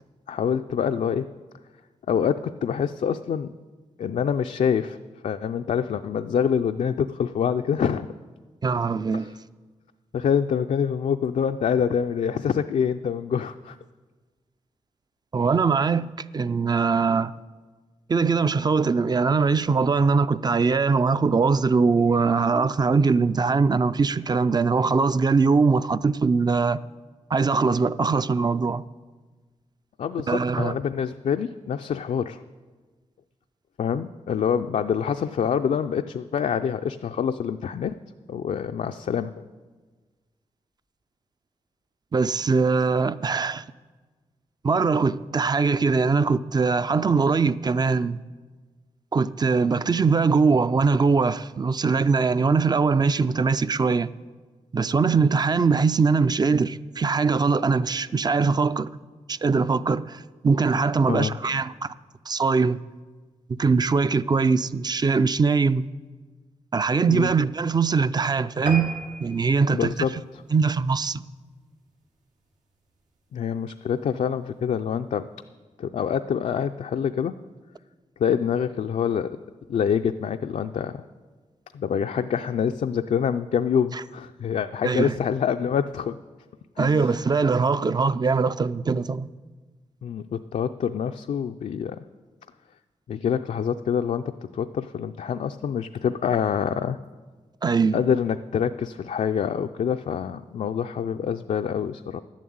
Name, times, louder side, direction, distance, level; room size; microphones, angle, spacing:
voice 1, 0.3-1.3 2.1-3.5 4.0-5.0 5.2-8.1 9.1-9.2 10.1-13.8 30.0-32.4 33.8-38.0 38.3-39.4 61.1-61.3 67.0-67.3 69.7-70.1 73.3-75.3 75.8-77.4 78.2-79.4 79.7-81.0 81.7-86.2 86.8-87.2 90.0-92.0 93.1-97.0 97.9-102.2, left 7 dB, 70° left, 0.4 m, -26 dB
voice 2, 8.6-9.3 15.3-17.3 18.1-26.8 27.3-28.8 30.3-30.7 42.1-43.6 44.6-48.2 49.1-54.1 54.7-58.9 59.3-61.9 62.3-62.8 63.6-65.9 66.7-68.9 69.2-70.1 70.5-71.3 83.9-84.0 84.8-85.1 86.8-89.3 97.6-98.0, right 4 dB, 35° right, 0.4 m, -22 dB
sound 1, 68.7-71.4 71.9-72.1 72.5-72.6 72.9-73.0 73.3-73.4, right 2 dB, 90° right, 1.7 m, -36 dB
11.5 x 7.4 x 8.6 m
cardioid pair, 80°, 13 cm